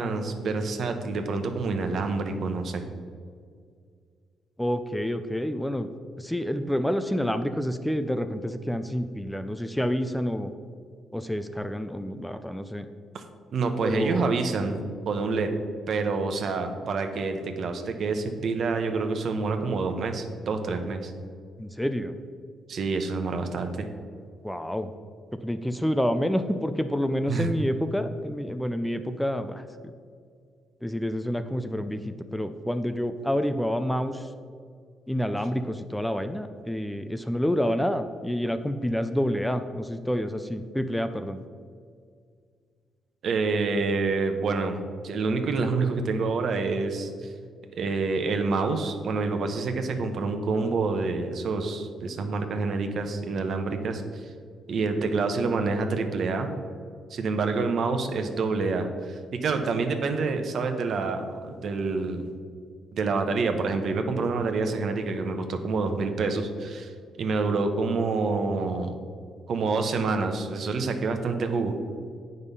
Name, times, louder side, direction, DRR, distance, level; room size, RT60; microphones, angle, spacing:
voice 1, 0.0-2.8 13.1-13.2 13.5-15.5 15.9-21.1 22.7-23.9 27.3-27.5 43.2-47.3 47.7-54.2 54.7-56.5 57.1-62.3 62.9-66.9 67.2-68.9 69.5-71.7, right 4 dB, 60° right, 6 dB, 0.9 m, -27 dB
voice 2, 4.6-5.9 6.2-10.5 11.1-12.9 13.8-14.3 21.6-22.2 24.4-24.9 25.3-29.6 30.8-34.3 35.1-41.4, equal, 5° left, 9 dB, 0.4 m, -28 dB
8.2 x 5.3 x 5.4 m, 2.1 s
cardioid pair, 90°, 0 cm